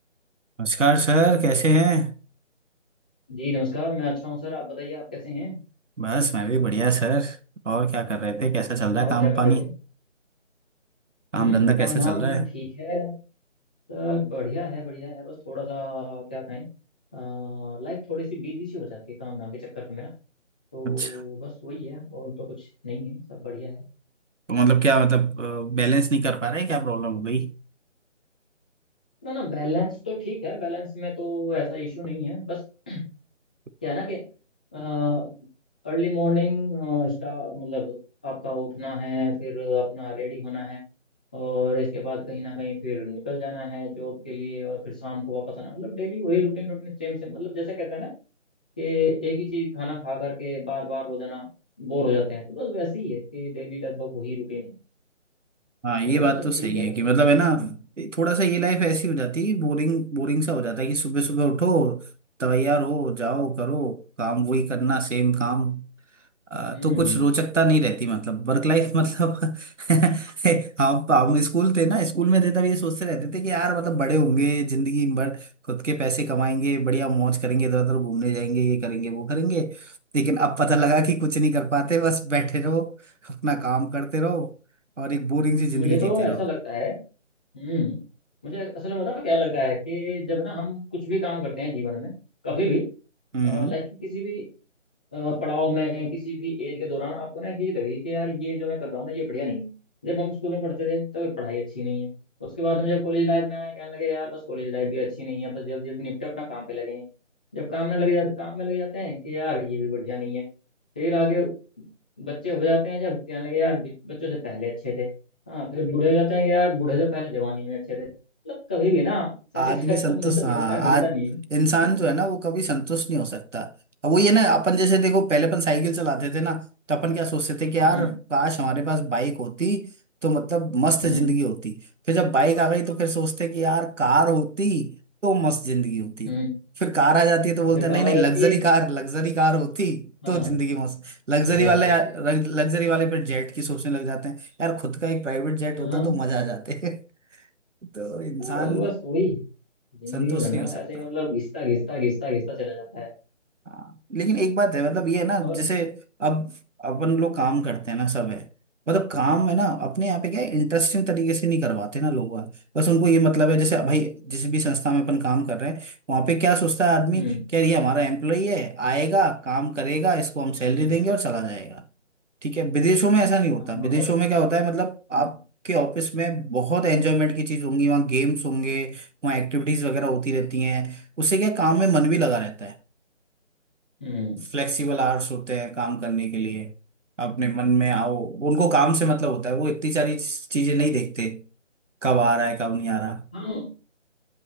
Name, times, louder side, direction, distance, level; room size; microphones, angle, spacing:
voice 1, 0.6-2.2 6.0-7.4 7.6-9.7 11.3-12.4 20.8-21.2 24.5-27.5 55.8-62.0 62.4-65.8 66.5-82.9 83.2-84.5 85.0-86.4 93.3-93.8 119.6-121.1 121.5-123.7 124.0-129.9 130.2-131.8 132.1-134.9 135.2-136.3 136.8-147.0 147.9-148.9 150.1-150.7 153.7-156.5 156.8-158.5 158.9-171.8 172.4-175.4 175.6-182.7 184.5-186.7 187.2-191.4 192.0-193.2, right 3 dB, 75° right, 1.3 m, -23 dB
voice 2, 3.3-5.6 8.9-9.7 11.3-13.1 13.9-16.6 17.1-20.1 20.7-22.5 22.8-23.8 29.2-32.6 32.9-33.1 33.8-34.2 34.7-35.3 35.8-38.0 38.2-40.8 41.3-48.1 48.8-51.5 51.8-54.7 56.0-57.0 66.7-67.2 85.7-87.0 87.5-88.0 88.4-92.1 92.4-92.8 93.4-94.4 95.1-99.7 100.0-102.1 102.6-107.0 107.5-110.4 111.0-111.5 112.2-115.1 115.5-118.1 118.4-121.4 121.8-122.1 127.8-128.1 131.0-131.3 136.2-136.5 137.7-138.6 140.2-140.6 141.4-141.9 145.8-146.2 148.4-149.4 150.0-153.1 155.4-155.6 159.2-159.4 167.1-167.4 170.7-170.9 173.6-174.0 175.1-175.2 184.0-184.4 193.3-193.7, left 2 dB, 5° left, 0.9 m, -28 dB
7.9 x 5.7 x 4.2 m
figure-of-eight pair, 160°, 37 cm